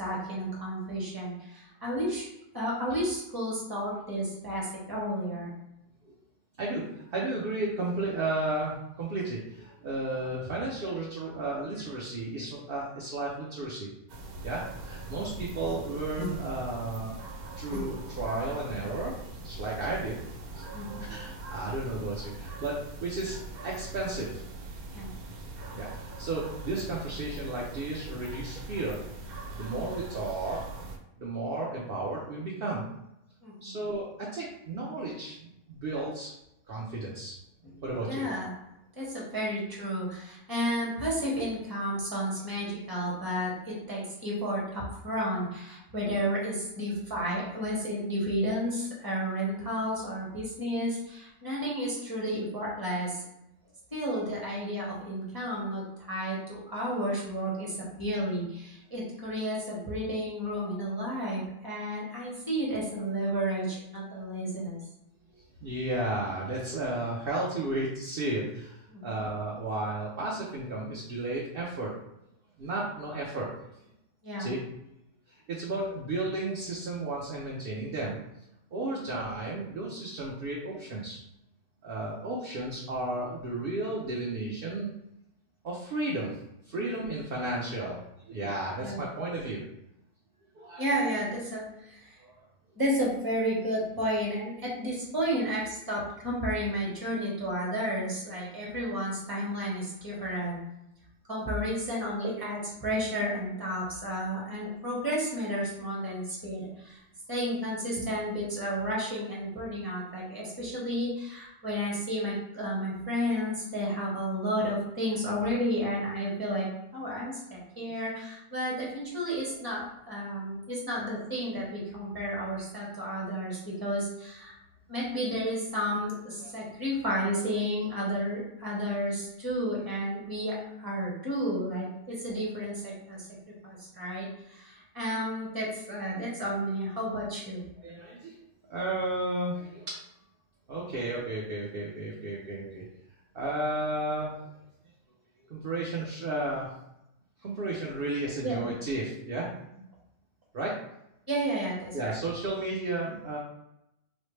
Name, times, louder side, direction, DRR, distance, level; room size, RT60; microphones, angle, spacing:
voice 1, 0.0-2.3 2.5-5.5 15.1-15.4 20.7-21.1 24.9-25.1 33.4-33.7 37.6-37.7 38.1-38.5 39.0-53.2 53.9-64.8 68.9-69.1 74.2-74.5 78.9-79.1 86.7-86.8 88.8-89.1 90.8-92.2 92.7-100.6 101.3-107.0 107.3-116.7 116.9-119.8 120.1-124.6 124.9-133.3 133.6-137.6 148.4-148.7 151.3-152.1, equal, 15° right, -5 dB, 1.0 m, -32 dB
voice 2, 6.6-13.9 14.4-17.2 17.6-19.1 19.4-20.3 20.5-20.6 21.0-24.4 25.7-29.0 29.5-30.7 31.2-32.8 33.6-36.3 36.7-37.3 37.8-38.3 65.6-71.9 72.6-73.5 74.4-74.6 75.3-78.2 78.7-81.2 81.8-84.9 85.6-86.4 86.7-88.0 88.3-89.6 90.5-90.8 92.2-92.3 97.0-97.1 126.4-126.5 136.2-136.3 137.8-138.4 138.7-140.0 140.7-142.8 143.3-144.5 145.5-146.7 147.4-149.5 150.5-150.8 151.9-153.4, right 2 dB, 60° right, -4 dB, 0.6 m, -33 dB
sound 1, 14.1-31.0, right 2 dB, 85° right, 1.1 m, -41 dB
4.2 x 2.0 x 3.1 m, 0.83 s
omnidirectional pair, 1.6 m